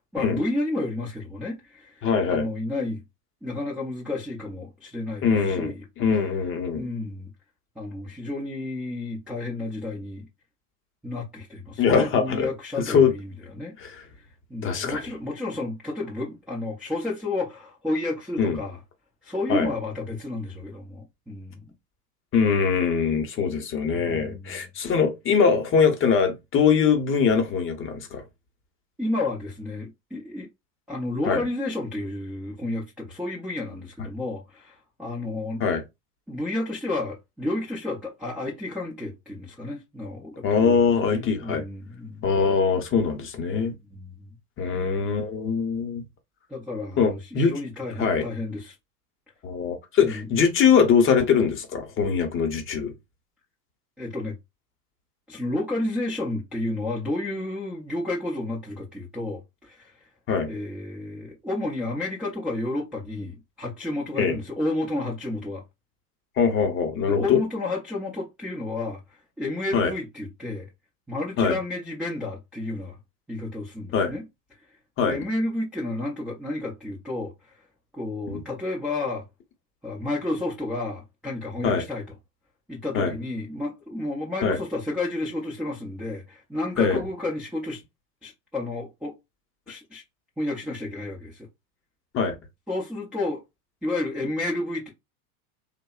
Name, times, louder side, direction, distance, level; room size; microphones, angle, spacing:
voice 1, 0.1-3.0 3.4-5.8 6.7-7.3 7.8-10.3 11.0-13.8 14.5-18.8 19.2-21.6 23.9-24.6 29.0-30.5 30.9-35.6 36.3-42.3 43.5-44.4 46.5-48.7 50.0-50.3 54.0-54.4 55.3-59.9 60.5-65.6 67.1-69.0 69.4-70.7 71.1-73.0 73.3-74.3 75.0-77.3 77.9-79.3 79.8-82.0 82.7-87.8 88.2-89.2 89.7-90.0 90.4-91.5 92.7-93.4 93.8-94.9, left 2 dB, ahead, 0.3 m, -31 dB
voice 2, 2.0-2.5 5.2-6.9 11.8-12.5 12.8-13.1 13.8-14.0 14.6-15.0 18.4-18.6 19.5-19.7 22.3-28.2 31.3-31.4 35.6-35.8 40.4-41.6 42.2-43.7 44.6-46.0 47.0-47.5 48.0-48.2 49.4-52.9 60.3-60.5 64.2-64.4 66.4-67.4 69.7-69.9 71.4-71.6 73.9-74.1 75.0-75.2 78.3-78.4 81.6-81.8 82.9-83.1 84.4-84.6 86.8-87.0 92.1-92.3, left 6 dB, 25° left, 0.7 m, -22 dB
2.6 x 2.0 x 2.3 m
hypercardioid pair, 95°, 46 cm